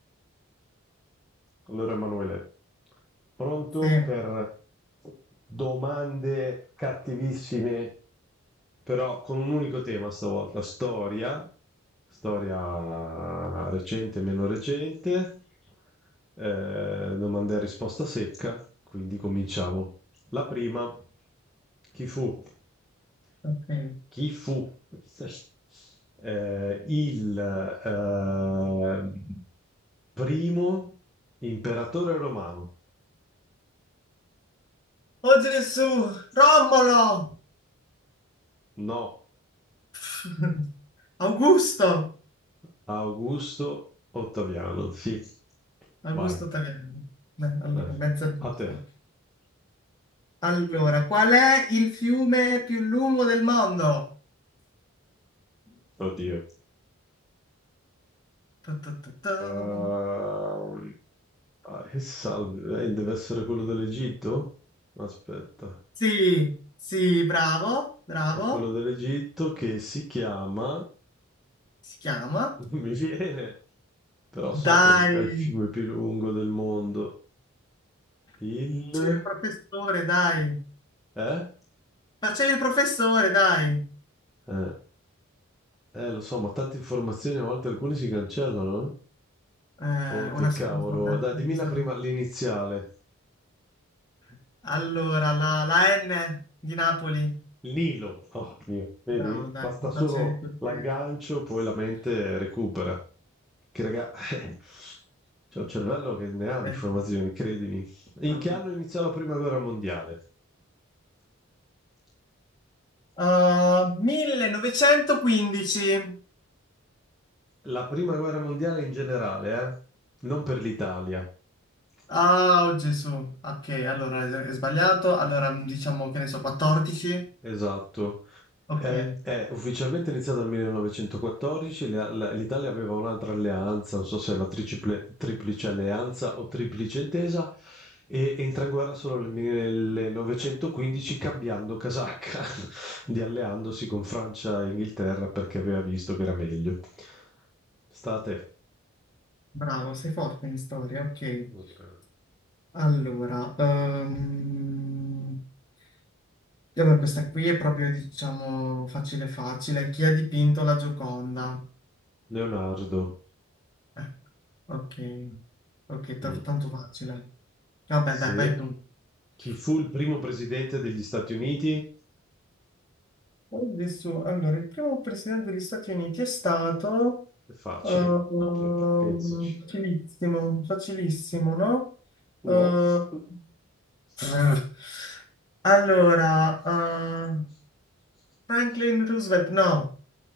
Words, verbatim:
Allora Emanuele, pronto Sì. per domande cattivissime, però con un unico tema stavolta, storia, storia recente e meno recente, eh, domande a risposta secca, quindi cominciamo. La prima, chi fu? Ok. Chi fu eh, il eh, primo imperatore romano? Oh Gesù, Romolo! No, Augusto! Augusto Ottaviano, sì, vai. Augusto Ottaviano. Beh, allora, Eh, mezza A te. giusta. Allora, qual è il fiume più lungo del mondo? Oddio. Ta ta ta ta. Ehm, ah, che salve, eh, deve essere quello dell'Egitto? Aspetta, Sì, sì, bravo, è quello bravo. dell'Egitto che si chiama, Si chiama? non mi viene, però so che è il Dai, fiume più lungo del mondo. c'è il Il... professore, dai. Eh? Ma c'è il professore, dai. Eh, eh, lo so, ma tante informazioni a volte alcune si cancellano, no? Eh, Oh, che ora siamo cavolo, dai, dimmi la prima, importanti. l'iniziale. Allora, la, la N di Napoli. Il Nilo, oh mio, Bravo, vedi? dai, Basta facile solo così. l'aggancio, poi la mente recupera. Che raga, c'è un cervello che ne ha di Eh, informazioni, credimi. In che anno iniziò la prima guerra mondiale? Uh, millenovecentoquindici. La prima guerra mondiale in generale, eh? Non per l'Italia. Ah, oh Gesù. Ok, allora è sbagliato. Allora diciamo che ne so, quattordici. Esatto. Ok. È, è ufficialmente iniziata nel millenovecentoquattordici, le- la- l'Italia aveva un'altra alleanza, non so se è la triciple- triplice alleanza o triplice intesa, e entra in guerra solo nel millenovecentoquindici cambiando casacca, di alleandosi con Francia e Inghilterra perché aveva visto che era meglio. Sta a te. Bravo, sei forte in storia. Ok. Ok. Allora, ehm, allora, questa qui è proprio, diciamo, facile facile. Chi ha dipinto la Gioconda? Leonardo. Eh, ok, ok, t- Mm. tanto facile. Vabbè, dai, vai Sì. tu. Chi fu il primo presidente degli Stati Uniti? Adesso, allora, il primo presidente degli Stati Uniti è stato È facile. eh, Pensaci. facilissimo, facilissimo, no? No. Eh, allora, eh, Franklin Roosevelt, no.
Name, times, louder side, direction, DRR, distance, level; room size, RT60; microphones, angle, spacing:
voice 1, 1.7-2.4 3.4-4.4 5.5-7.9 8.9-11.5 12.2-15.4 16.4-18.6 18.9-19.9 20.3-21.0 21.9-22.4 24.1-24.7 25.1-25.4 25.7-25.9 26.2-29.4 30.2-30.9 31.4-32.6 38.8-39.1 42.9-43.8 44.1-45.3 46.1-46.4 47.7-47.9 48.4-48.8 56.0-56.4 59.4-60.9 61.6-64.5 65.0-65.8 68.3-70.9 72.6-73.5 74.3-77.1 78.4-79.2 81.2-81.5 84.5-84.7 85.9-88.9 90.1-92.8 97.6-100.3 100.6-103.0 103.7-105.0 105.5-110.2 117.6-119.7 120.2-121.3 127.4-128.4 128.8-147.2 147.9-148.4 151.5-151.9 162.3-163.1 166.2-166.4 168.1-168.5 169.4-171.8 177.6-178.1 178.6-178.7 179.0-179.5 182.4-182.8 183.1-183.2, left 1 dB, ahead, -4 dB, 2.1 m, -30 dB
voice 2, 23.4-23.9 35.2-37.3 39.9-40.7 41.2-42.1 46.0-47.0 47.4-48.8 50.4-54.0 58.7-59.9 66.0-66.5 66.9-68.6 72.0-72.5 74.5-75.5 79.0-80.6 82.2-83.8 89.8-91.9 94.6-97.4 99.1-100.4 100.7-100.8 106.6-106.8 108.2-108.4 113.2-116.1 122.1-127.2 128.7-129.1 149.5-151.5 152.7-155.4 156.8-161.6 164.0-164.1 164.7-165.3 165.9-167.2 167.9-168.7 173.5-177.2 177.8-181.9 182.5-183.0 183.3-183.4 184.2-185.2 185.6-187.5 188.5-189.9, left 1 dB, 20° left, -3 dB, 3.4 m, -24 dB
9.5 x 9.2 x 4.3 m, 0.37 s
head